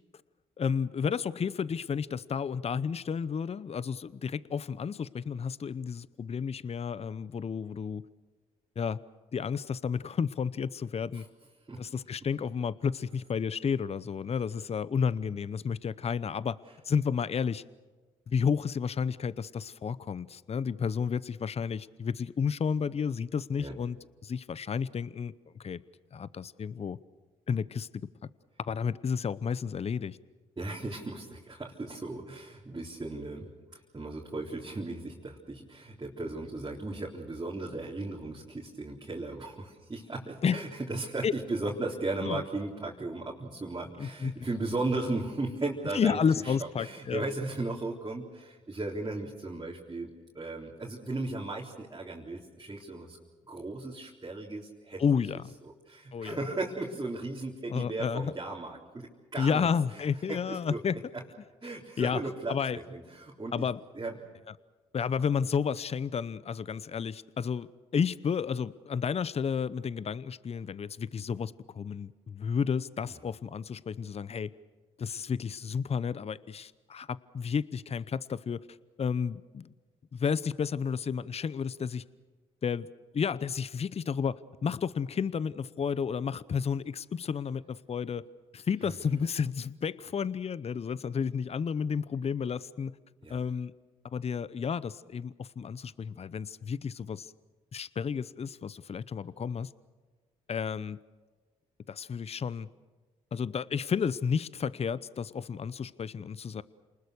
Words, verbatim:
Ähm, wäre das okay für dich, wenn ich das da und da hinstellen würde? Also, s direkt offen anzusprechen, dann hast du eben dieses Problem nicht mehr, ähm, wo du wo du, ja, die Angst hast, damit konfrontiert zu werden, dass das Geschenk auf einmal plötzlich nicht bei dir steht oder so, ne? Das ist ja unangenehm, das möchte ja keiner. Aber sind wir mal ehrlich, wie hoch ist die Wahrscheinlichkeit, dass das vorkommt, ne? Die Person wird sich wahrscheinlich die wird sich umschauen bei dir, sieht das nicht Ja. und sich wahrscheinlich denken: „Okay, der hat das irgendwo in 'ne Kiste gepackt.“ Aber damit ist es ja auch meistens erledigt. Ja, ich musste grade so 'n bisschen, ähm, immer so teufelchenmäßig dachte ich, der Person zu sagen: „Du, ich habe 'ne besondere Erinnerungskiste im Keller, wo ich all das, was ich besonders gerne mag, hinpacke, um ab und zu mal für 'n besonderen Moment da Die alles reinzuschauen.“ auspackt, Ja, ja. weißt du, was mir noch hochkommt? Ich erinnere mich zum Beispiel, ähm also, wenn du mich am meisten ärgern willst, schenkst du mir was Großes, Sperriges, Oh ja. Hässliches so. Oh ja. So 'n riesen Äh, Teddybär vom ja. Jahrmarkt, wo du gar nix Ja, ja. ist einfach Ja, nur aber Platz wegnimmt. Und ich aber ja? ja. Ja, aber wenn man so was schenkt, dann also, ganz ehrlich, also, ich wür also, an deiner Stelle mit den Gedanken spielen, wenn du jetzt wirklich so was bekommen würdest, das offen anzusprechen, zu sagen: „Hey, das ist wirklich super nett, aber ich habe wirklich keinen Platz dafür. Ähm, wäre es nicht besser, wenn du das jemandem schenken würdest, der sich der ja, der sich wirklich darüber mach doch 'nem Kind damit 'ne Freude oder mach Person X Y damit 'ne Freude. Schieb das so 'n bisschen weg von dir, ne? Du sollst natürlich nicht andere mit dem Problem belasten, Ja. ähm, aber dir ja, das eben offen anzusprechen, weil wenn's wirklich so was Sperriges ist, was du vielleicht schon mal bekommen hast, ähm, das würde ich schon also, da ich finde es nicht verkehrt, das offen anzusprechen und zu sa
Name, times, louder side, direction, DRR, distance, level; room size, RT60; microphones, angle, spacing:
voice 1, 0.6-8.0 8.8-9.0 9.3-11.2 11.8-16.6 16.8-17.6 18.3-24.0 24.2-25.8 26.1-27.0 27.5-27.9 28.7-30.2 40.4-40.6 41.2-41.3 42.2-42.4 44.0-44.3 45.9-47.2 55.0-55.5 56.1-56.4 57.7-58.3 59.4-61.0 62.0-62.2 62.5-62.8 63.5-63.8 64.9-67.7 67.9-74.5 75.0-78.6 79.0-79.7 80.1-82.0 82.6-82.9 83.1-88.2 88.5-92.9 93.3-93.7 94.1-97.3 97.7-99.7 100.5-101.0 101.9-102.7 103.3-106.6, left 6 dB, 40° left, 18 dB, 0.8 m, -31 dB
voice 2, 30.6-33.5 33.9-46.2 46.4-46.5 46.8-50.1 50.4-53.2 53.5-55.0 55.9-59.7 60.3-60.8 61.6-63.7 64.0-64.2 88.8-88.9 93.2-93.4, right 2 dB, 25° right, -4 dB, 3.7 m, -36 dB
28.5 x 20.0 x 6.6 m, 1.3 s
hypercardioid pair, 50°, 16 cm